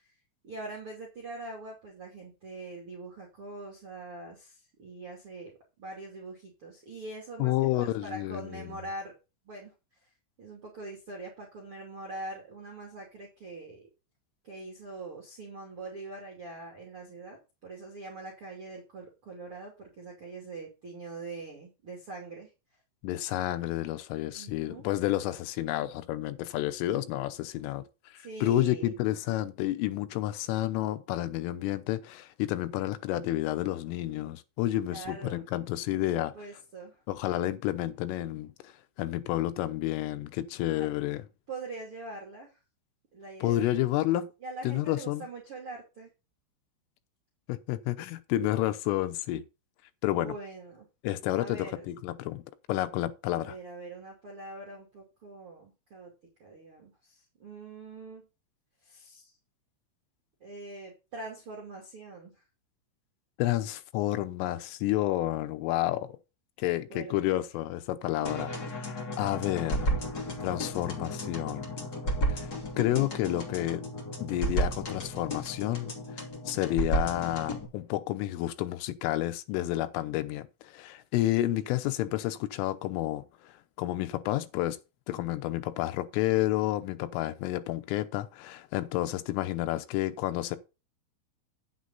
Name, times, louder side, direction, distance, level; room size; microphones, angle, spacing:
voice 1, 0.4-5.5 5.8-9.1 9.4-9.7 10.4-13.9 14.4-22.5 24.3-24.9 28.2-29.0 34.9-35.4 35.9-37.0 40.8-40.9 41.5-42.5 43.1-43.7 44.4-46.1 50.1-50.9 51.4-51.9 53.3-56.1 56.4-58.2 58.8-59.3 60.4-62.4 66.9-67.4 68.0-68.5 81.5-81.7, right 2 dB, 35° right, 2.8 m, -43 dB
voice 2, 7.4-8.8 23.0-27.9 28.4-36.3 37.1-38.7 39.0-41.3 43.4-44.3 44.6-45.3 47.5-49.4 50.0-50.4 51.0-52.4 52.7-53.6 63.4-66.2 66.6-68.5 69.2-69.9 70.4-71.7 72.3-72.5 72.8-73.9 74.2-84.8 85.1-90.6, left 15 dB, 85° left, 3.5 m, -30 dB
Drumloop with gong, 68.2-77.6, right 1 dB, 25° left, 2.3 m, -33 dB
10.5 x 8.2 x 4.1 m
omnidirectional pair, 5.7 m